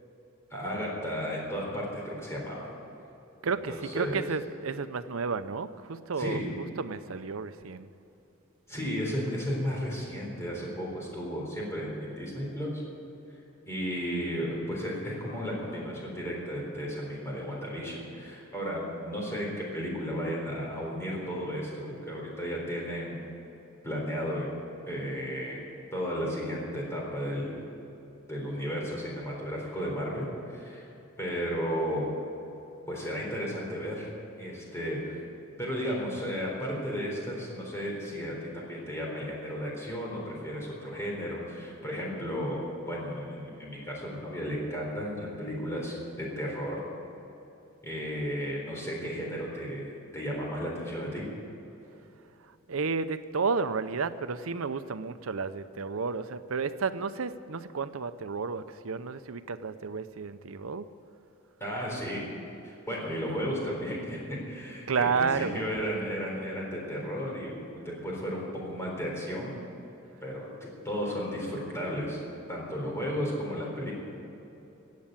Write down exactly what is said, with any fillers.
Agatha en todas partes, creo que se llamaba. Creo que sí, creo que esa es, Entonces, esa es más nueva, ¿no? Justo, sí, justo me salió recién. sí, ese, ese es más reciente, hace poco estuvo siempre en Disney Plus. Y pues es, es como la continuación directa de, de esa misma de WandaVision. Ahora, no sé en qué película vayan a, a unir todo esto, que ahorita ya tienen planeado eh, toda la siguiente etapa del, del universo cinematográfico de Marvel, pero pues será interesante ver. Este, pero digamos, eh, aparte de estas, no sé si a ti también te llama el género de acción o prefieres otro género. Por ejemplo, bueno, en, en mi caso a mi novia le encantan las películas de terror. Eh, no sé qué género te, te llama más la atención a ti. Eh, de todo en realidad, pero sí me gustan mucho las de terror, o sea, pero estas, no sé, no sé cuánto va terror o acción, no sé si ubicas las de Resident Evil. Ah, sí. Bueno, y los juegos también. Al Claro. principio eran, eran, eran de terror y después fueron un poco más de acción, pero t- todos son disfrutables, tanto los juegos como las películas.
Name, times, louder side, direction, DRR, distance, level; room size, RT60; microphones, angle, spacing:
voice 1, 0.5-2.7 3.7-4.2 6.2-6.5 8.7-12.8 13.7-23.2 23.8-24.5 24.9-25.6 25.9-27.6 28.3-30.9 31.2-32.1 32.9-34.1 34.4-35.2 35.6-46.8 47.8-51.2 61.6-62.2 62.6-69.5 70.2-70.5 70.8-72.2 72.5-73.9, equal, 15° left, -3 dB, 3.9 m, -34 dB
voice 2, 3.4-7.9 52.7-60.9 64.9-65.8, right 5 dB, 90° right, 13 dB, 0.7 m, -32 dB
16.0 x 8.6 x 9.0 m, 2.9 s
head